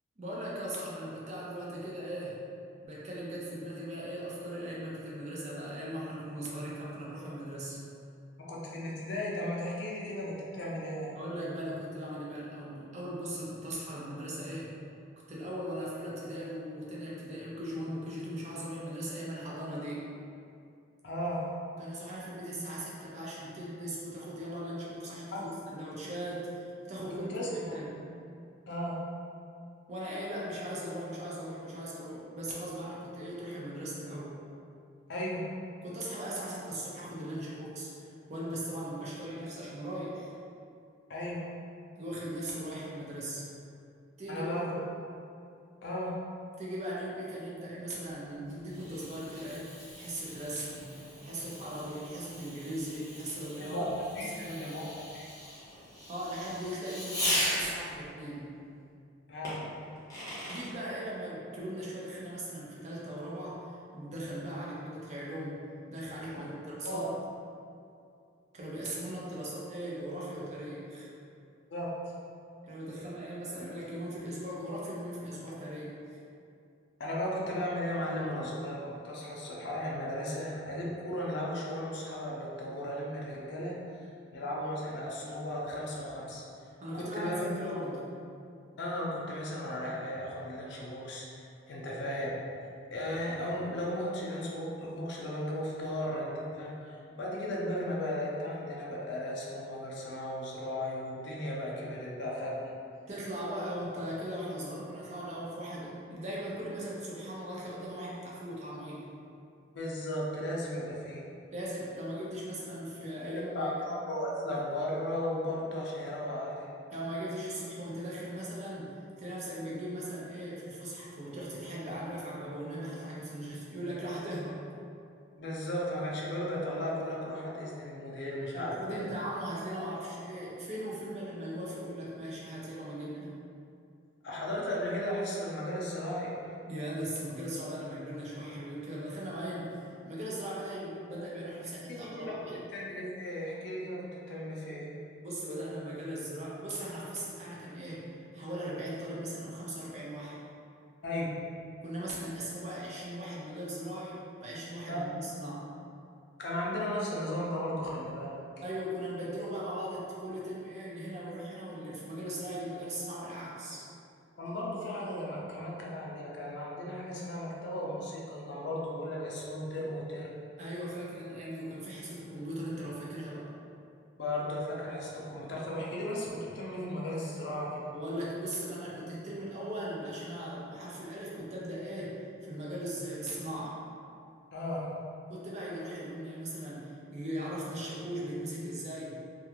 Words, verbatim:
بقول لك يا صاحبي، انا كنت قاعد دلوقتي كده ايه بتكلم، جت في دماغي بقى ايه افكار الايام بتاعت المدرسه بقى، ايام ما احنا كنا صغيرين كنا بنروح المدرسه. ما كنت في الابتدائي؟ طب ما تحكي لي كده كنت بتعمل ايه؟ اقول لك بقى انا كنت بعمل ايه بقى الاول. اول بص انا كنت اصحى المدرسه ايه. كنت الاول وانا في اولى ابتدائي وتانية ابتدائي وكي جي واحد وكي جي اتنين، مش عايز اروح المدرسه ايام الحضانه دي. اه. كانوا يصحونا في البيت الساعه ستة بقى عشان تلبس وتاخد يلا لانش بوكس عشان تاخد اه. السندوتشات وتاخد كنت يونيفورم لسه. وكده. اه. وانا ايه لا مش عايز اروح مش عايز اروح مش عايز اروح، بس غصب عنك كنت ايه تروح المدرسه الاول. ايوه. كنت اصحى بقى الساعه ستة الصبح، اخد اللانش بوكس والبس، طبعا مبقاش طايق نفسي عشان رايح. ايوه. واخد لبسي ورايح المدرسه. تيجي انا بقى. برضو. اه. تيجي بقى اليوم ايه، كان يبدا إيه مثلا تديك وانت صغير كده ايه، حصه رسم، حصه عربي، حصه انجليزي، حصه رياضه، اه. حصه علم. اه لحد ايه تلاقي يوم مثلا حصه واحده اتنين. اه. جيت بقى ايه لما كبرنا شويه، دخلنا مثلا في ثالثه ورابعه، دخل بقى عليك ماده علوم، دخل عليك ماده دراسات. اه. كانوا بيقسمونا الدراسات ايه، جغرافيا وتاريخ. بالظبط. كانوا بيدخلنا ايه مثلا يقول لك يومين في الاسبوع جغرافيا ويومين في الاسبوع تاريخ. انا بقى كنت بعمل ايه يا معلم وانا صغير؟ كنت اصحى الصبح اروح المدرسه، اجيب كوره نلعبوا شويه، نصحى بالطابور الم الرجاله نلعبوا، مثلا نقسموا بعض خمسة وخمسة. انا كنت ارجع بقى. بقسم كده برضه. اه. وكنت مثلا وانا رايح جاي اخد اللانش بوكس. انت فاهم؟ آه، او لو ما خدتش اللانش بوك- بوكس ده بنجيبه فطار، انت فاهم؟ بعد كده كبرنا بقى، لقيت عندنا بقى رسم ومجال صناعي وزراعي، والدنيا بقى كبرت بقى فجأة. تطلع بقى وانت كده، واحنا صغيرين كنا نطلع الاول في واحد دايما، كل مثلا سبحان الله تلاقي قدام واحد بتاع فول وطعميه. بالظبط، لازم يبقى فيه. لازم لو ما جبتش مثلا في ايام يطلع بره واقف لك بره وبرضه عشان يروق عليك. لو ما جبتش الصبح وانت داخل مثلا، تلاقي نفسك بتجيب مثلا ايه في الفسحه وتروح تتحايل على ابويا على الباب، والنبي هات حاجه في النص، يقول لك لا هتهرب. بالظبط، ما كانش بيرضى يطلعك، يقول لك روح هات اذن من المدير مش عارف المفروض انت ايه. يا عم هات لنا ما اعرفش ايه، فين وفين بقى لما يوافق ويقول لك ماشي هات يلا نجيب لك. حضرت قبل كده حصة المجال الزراعي؟ يا بس المجال الزراعي ده لما كبرنا شويه حلوين كده دخلنا معايا. المجال الزراعي بدا بدا يبان احنا في سنه احكي لي ثالثه كده ورابعه كنت كده. بتعمل ايه في ايه، احكي لي كده كنت بتعمل ايه في ايه. بص بدانا المجال الزراعي، بص احنا الفصل بتاعنا كان ايه، حوالي اربعين طالب مثلا او خمسة واربعين واحد. ايوه. كنا مثلا نقسمه بقى عشرين واحد مجال زراعي و20 واحد اه. مجال صناعه. كان عندنا نفس النظام ده برضه، خلي بالك. ايوه كنا نبدله بقى مع بعض كل ترم ايه، ان هنا بنروح هنا واللي في المجال الزراعي يجي مجال الصناعه والعكس. كان برضه في حاجة جم- كمان كانت عندنا، كان عندنا حاجة اسمها مكتبة وموسيقى، كان برضه بيقول لك قسموهم ترم وترم. ايوه فاكر انا الايام دي، وكان في حصه الكمبيوتر انت لو فاكرها بقى. برضه فاكر حصة الكمبيوتر. طب احكي لي بس كنت بتعمل ايه في المجال الزراعي كده؟ بقول لك بص بقى، انا كنت الترم الاول عشان انا بحرف الالف كنت ابدا ايه في المجال الز- الصناعي. اه. كنت بقى يجي يروح يقول لنا ايه مثلا، يجي يعرفنا الشاكوش بيتمسك ازاي.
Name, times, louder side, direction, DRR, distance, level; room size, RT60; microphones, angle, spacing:
voice 1, 0.2-2.4 2.8-7.8 11.1-14.7 15.3-20.1 21.8-27.3 27.5-27.9 29.9-34.4 35.8-40.3 42.0-43.4 44.2-44.5 46.6-50.9 51.2-54.8 56.1-58.5 60.5-65.6 65.9-67.1 68.5-71.1 72.6-76.2 86.8-88.0 103.1-109.1 111.5-113.7 116.9-118.9 119.2-124.6 128.5-133.3 136.7-142.6 145.2-148.1 148.3-150.4 151.8-155.7 158.6-163.8 170.6-173.5 177.9-182.1 182.4-183.8 185.3-189.2, right 1 dB, 40° right, -5 dB, 0.5 m, -39 dB
voice 2, 8.5-11.1 21.0-21.5 25.3-25.5 27.1-27.8 28.7-29.0 35.1-35.5 41.1-41.5 44.3-44.7 45.8-46.2 53.6-53.9 54.1-55.2 59.3-59.6 66.3-66.5 66.8-67.1 71.7-71.9 77.0-86.4 86.9-87.5 88.8-91.3 91.7-92.4 92.9-102.6 109.7-111.3 113.3-116.7 125.4-129.1 134.2-136.5 141.9-142.1 142.7-144.9 151.0-151.4 154.9-155.1 156.4-158.4 164.4-170.3 174.2-177.9 184.5-184.9, left 1 dB, 65° left, -4 dB, 0.5 m, -35 dB
Fireworks, 48.1-58.0 59.4-60.7, left 1 dB, 20° left, 0.7 m, -38 dB
2.4 x 2.3 x 2.9 m, 2.4 s
head